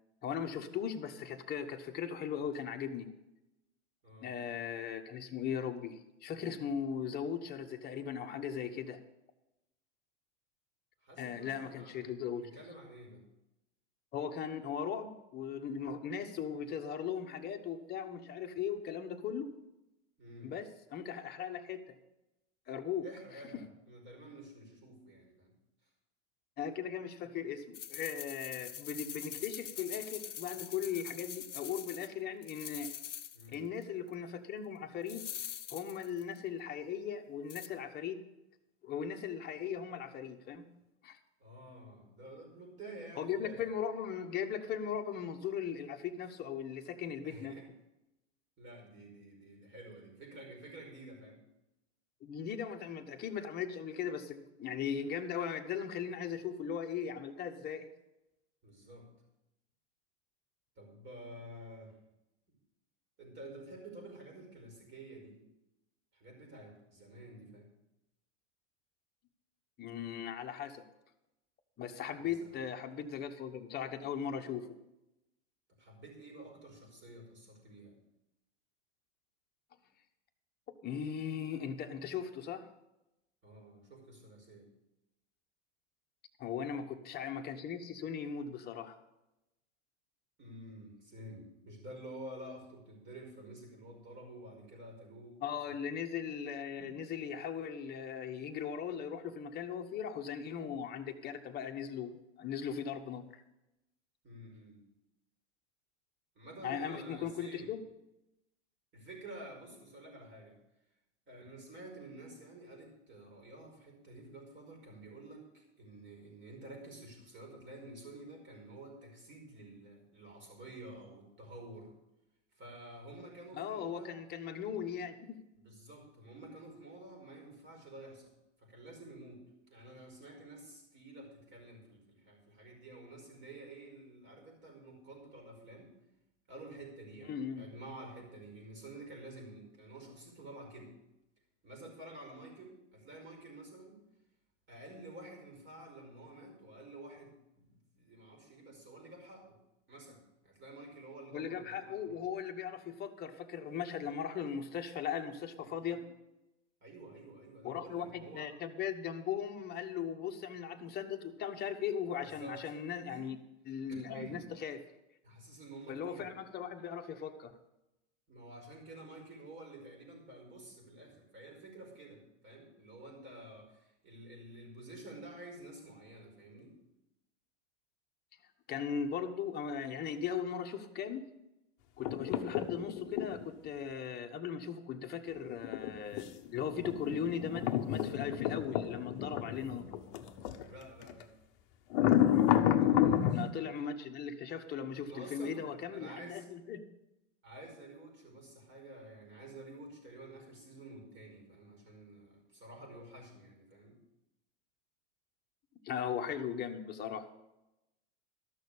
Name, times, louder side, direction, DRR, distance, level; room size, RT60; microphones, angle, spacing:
voice 1, 0.2-3.1 4.2-9.0 11.2-12.4 14.1-19.5 20.4-21.9 22.7-23.1 26.6-32.9 33.5-35.3 35.7-38.2 38.8-40.7 41.0-41.2 43.2-47.6 52.2-57.9 69.8-70.8 71.8-74.8 80.8-82.7 86.4-88.9 95.4-103.4 106.6-107.8 123.5-125.4 137.3-137.7 151.3-156.0 157.6-163.4 163.7-164.8 165.9-167.5 178.7-181.3 182.0-189.9 193.3-196.8 205.8-207.3, left 8 dB, 25° left, 5 dB, 1.3 m, -38 dB
voice 2, 4.0-4.3 11.0-13.2 20.2-20.6 23.0-25.5 33.3-33.7 41.4-43.6 47.2-47.7 48.6-51.4 58.6-59.1 60.8-62.0 62.5-62.6 63.2-65.4 66.1-67.7 72.2-72.7 75.7-77.9 83.4-84.7 90.4-95.8 96.8-96.9 104.2-104.9 106.4-107.8 108.9-110.6 111.3-121.9 122.5-124.2 125.6-128.3 128.6-135.9 136.5-140.9 141.6-144.0 144.7-149.6 149.9-152.2 155.6-156.0 156.8-158.5 162.2-162.7 163.1-163.3 163.9-164.5 165.2-166.3 168.3-176.7 190.6-191.3 192.7-193.4 195.0-196.5 197.4-204.0, right 1 dB, 30° right, 2 dB, 5.0 m, -50 dB
sound 1, 27.7-32.1 32.4-33.5 33.8-33.9 35.1-36.4 37.5-37.7, left 11 dB, 85° left, 1.0 m, -44 dB
sound 2, 182.0-183.4 185.5-190.6 191.0-191.2 191.9-193.5, left 11 dB, 50° left, 1.0 m, -30 dB
13.0 x 6.5 x 8.5 m, 0.91 s
hypercardioid pair, 120°, 36 cm